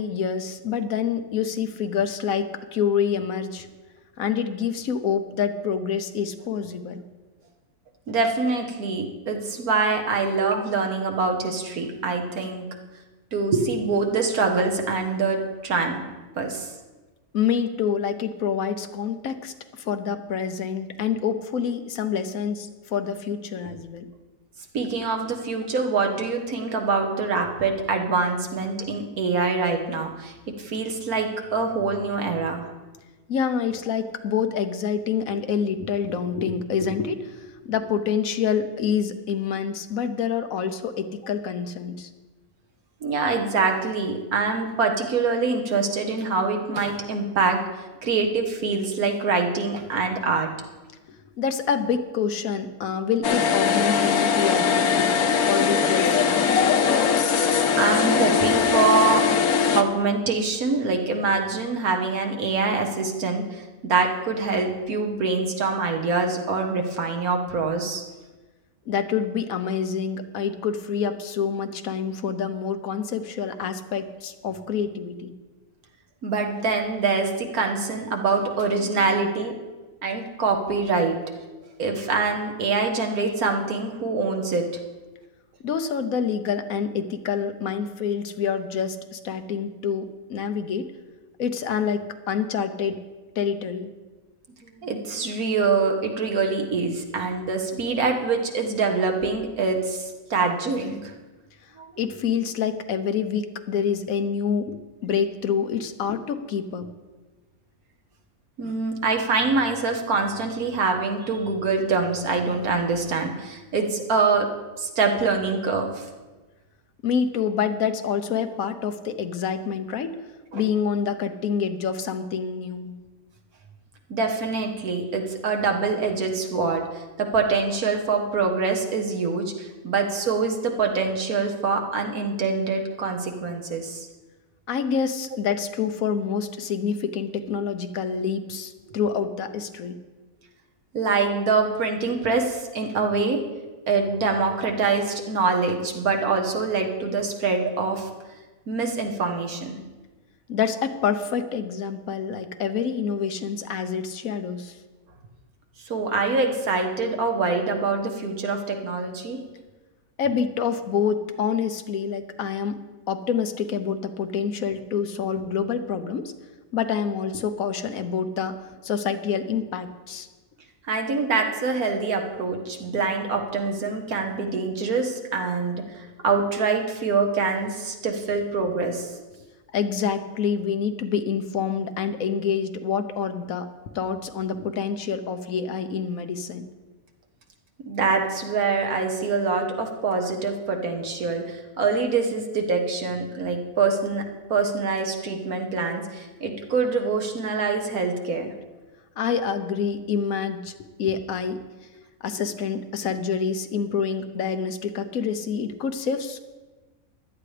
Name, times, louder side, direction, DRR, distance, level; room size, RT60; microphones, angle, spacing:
voice 1, 0.0-3.7 4.2-7.0 17.3-24.1 33.3-42.1 51.4-55.2 55.5-56.4 68.9-75.4 85.6-90.9 91.4-93.0 93.4-93.9 102.0-106.9 117.0-120.2 120.5-123.0 134.7-140.0 150.5-154.8 160.2-162.8 163.1-166.3 166.7-170.3 179.7-183.7 183.9-186.7 199.2-200.7 201.0-201.6 202.2-206.4, left 7 dB, 70° left, 9 dB, 1.2 m, -27 dB
voice 2, 8.1-12.7 13.3-16.0 16.4-16.7 24.7-32.7 43.0-47.6 48.0-50.6 57.2-59.2 59.7-68.0 76.2-79.5 80.0-81.2 81.8-84.7 94.6-101.1 101.8-101.9 108.6-114.5 114.8-116.1 120.5-120.6 124.1-134.1 140.9-143.4 143.9-148.1 148.7-149.8 155.9-159.4 170.8-179.1 187.9-194.2 194.5-198.5, right 4 dB, 80° right, 3 dB, 1.7 m, -25 dB
sound 1, 53.2-59.8, left 6 dB, 90° left, 1.3 m, -21 dB
16.5 x 12.0 x 3.3 m, 1.2 s
omnidirectional pair, 1.5 m